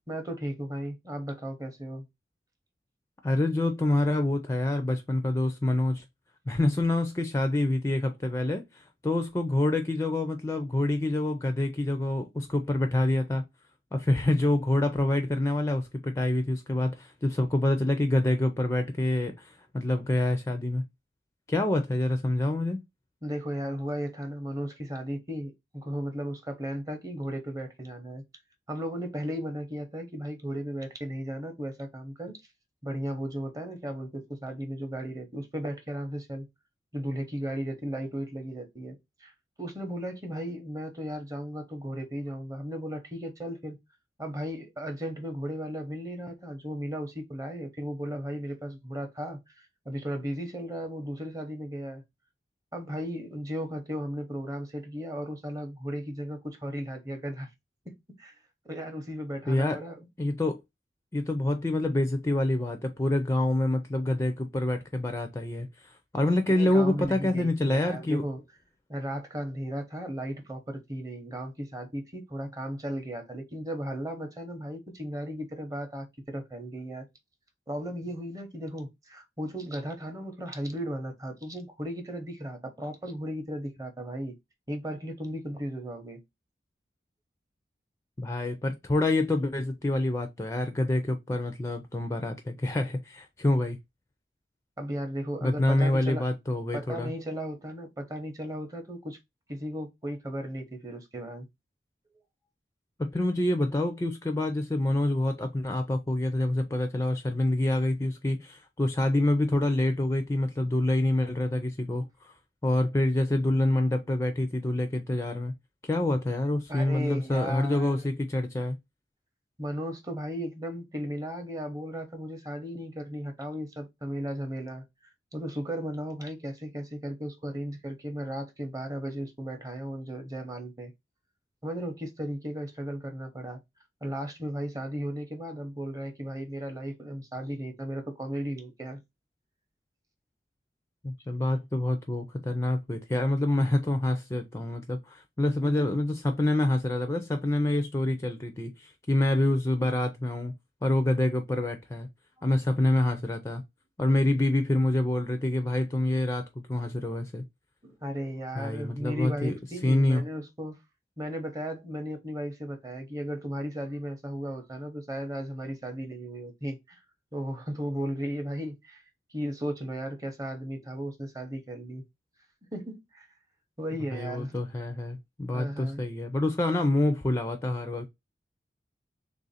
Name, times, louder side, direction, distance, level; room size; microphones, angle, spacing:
voice 1, 0.1-2.1 23.2-28.2 28.7-32.4 32.8-36.5 36.9-39.3 39.6-43.8 44.2-52.0 52.7-57.5 57.9-58.3 58.6-60.1 66.5-68.4 68.9-77.1 77.7-84.4 84.7-86.2 94.8-96.3 96.7-99.2 99.5-101.5 116.7-118.0 119.6-130.9 131.6-133.6 134.0-139.0 145.6-145.9 157.8-160.8 161.2-167.0 167.3-169.0 169.3-172.0 172.7-173.3 173.8-174.5 175.5-176.0, equal, 20° right, 0.7 m, -35 dB
voice 2, 3.2-6.0 6.5-13.4 13.9-20.8 21.5-22.8 59.5-59.8 60.2-60.6 61.1-68.2 88.2-93.8 95.4-97.1 103.0-112.3 112.6-115.5 115.8-118.8 141.0-150.5 150.8-152.1 152.4-153.6 154.0-157.4 158.6-159.5 159.8-160.2 174.1-178.1, left 1 dB, 15° left, 0.3 m, -27 dB
3.4 x 2.5 x 4.0 m
head